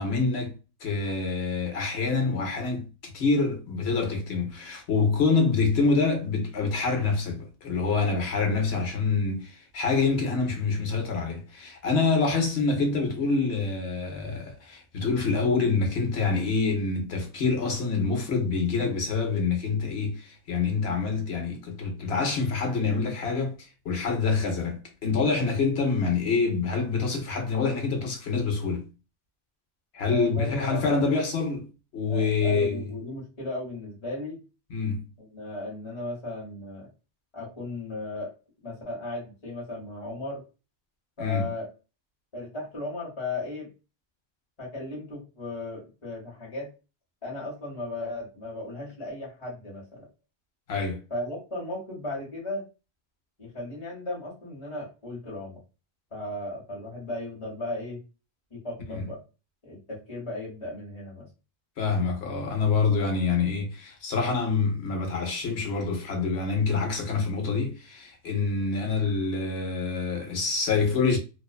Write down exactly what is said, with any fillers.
منك آه، احيانا، واحيانا كتير بتقدر تكتمه. وكونك بتكتمه ده بتبقى بتحارب نفسك بقى، اللي هو انا بحارب نفسي عشان حاجه يمكن انا مش مش مسيطر عليها. انا لاحظت انك انت بتقول آه، بتقول في الاول انك انت يعني ايه، ان التفكير اصلا المفرط بيجي لك بسبب انك انت ايه، يعني انت عملت، يعني كنت بتتعشم في حد انه يعمل لك حاجه، والحد ده خذلك. انت واضح انك انت يعني ايه، هل بتثق في حد؟ واضح انك انت بتثق في الناس بسهوله. هل بت- والله هل فعلا ده بيحصل و آه، فعلا، ودي مشكلة أوي بالنسبة لي. مم. إن إن أنا مثلا أكون آه، مثلا قاعد زي مثلا مع عمر، مم. فارتحت لعمر فإيه، فكلمته في في في حاجات أنا أصلا ما ب- ما بقولهاش لأي حد مثلا. ايوه. فيحصل موقف بعد كده يخليني أندم أصلا إن أنا قلت لعمر. ف... فالواحد بقى يفضل بقى إيه، يفكر مم. بقى، التفكير بقى يبدأ من هنا مثلا. فاهمك. اه انا برضو يعني يعني ايه، الصراحه انا م- ما بتعشمش برضو في حد، يعني يمكن عكسك انا في النقطه دي. ان انا ال- السايكولوجي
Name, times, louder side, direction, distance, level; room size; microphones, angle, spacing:
voice 1, 0.0-28.9 29.9-31.7 31.9-32.9 34.7-35.1 41.2-41.4 50.7-51.0 58.9-59.0 61.8-71.2, left 4 dB, 70° left, 1.0 m, -26 dB
voice 2, 30.1-31.0 32.1-34.4 35.2-36.9 37.3-38.3 38.6-40.4 41.2-41.7 42.3-43.7 44.6-46.7 47.2-50.1 51.1-52.7 53.4-55.6 56.1-58.0 58.5-59.2 59.6-61.3, left 2 dB, 30° left, 1.0 m, -36 dB
2.5 x 2.3 x 2.3 m
omnidirectional pair, 1.2 m